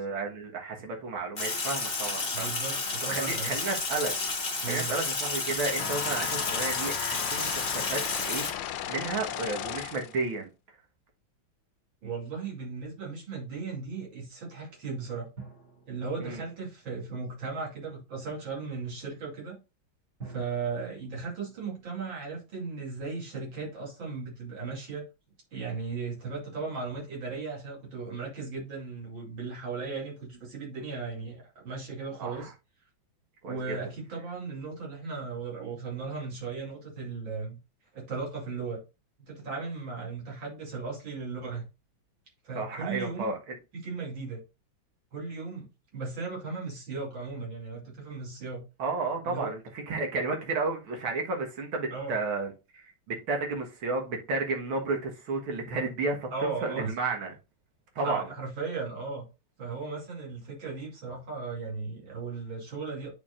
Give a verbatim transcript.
حاسبات ومعلومات، فاهمك طبعا. بالظبط. خليني خليني اسالك خليني اسالك يا صاحبي كده، انت مثلا عشان الشغلانه دي حسيت استفدت ايه منها ومش ماديا؟ والله بالنسبة مش ماديا دي استفدت حاجات كتير بصراحة. اللي هو امم. دخلت في في مجتمع كده، كنت أصلا شغال من الشركة وكده. فدخلت وسط المجتمع، عرفت إن إزاي الشركات أصلا بتبقى ماشية. يعني استفدت طبعا معلومات إدارية، عشان كنت ببقى مركز جدا باللي حواليا، يعني ما كنتش بسيب الدنيا يعني ماشية كده صح. وخلاص. كويس جدا. وأكيد طبعا النقطة اللي إحنا وصلنا لها من شوية، نقطة ال- الطلاقة في اللغة. أنت بتتعامل مع المتحدث الأصلي للغة، صح، فكل ايوه يوم طبعا. في كلمة جديدة، كل يوم. بس أنا بفهمها من السياق عموما، يعني أنا بتفهم من السياق. اه اه اللي طبعا، هو انت في ك- كلمات كتير قوي مش عارفها، بس انت بت اه بتترجم السياق، بتترجم نبرة الصوت اللي اتقالت بيها، فبتوصل اه اه للمعنى. ح- طبعا. حرفيا اه فهو مثلا الفكرة دي بصراحة، يعني أو الشغلة دي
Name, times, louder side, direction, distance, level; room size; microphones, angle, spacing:
voice 1, 0.0-2.5 3.0-4.1 4.4-10.5 16.2-16.4 32.2-32.5 33.4-33.8 42.6-43.6 48.8-57.4 58.0-58.2, right 3 dB, 90° right, 2.2 m, -32 dB
Sink (filling or washing), 1.4-8.5, left 3 dB, 30° left, 1.4 m, -31 dB
voice 2, 2.3-3.6 4.6-4.9 12.0-15.3 15.9-19.6 20.2-25.0 25.5-32.5 33.4-37.6 37.9-38.8 39.2-41.6 42.4-43.3 43.8-44.4 45.1-45.7 45.9-48.6 49.2-49.5 51.9-52.2 56.3-56.9 58.0-59.3 59.6-63.1, right 4 dB, 70° right, 3.2 m, -36 dB
sound 1, 5.8-10.2, left 11 dB, 75° left, 1.3 m, -35 dB
sound 2, 15.4-17.7 20.2-23.3, right 4 dB, 55° right, 3.8 m, -52 dB
9.4 x 4.5 x 2.5 m
omnidirectional pair, 2.2 m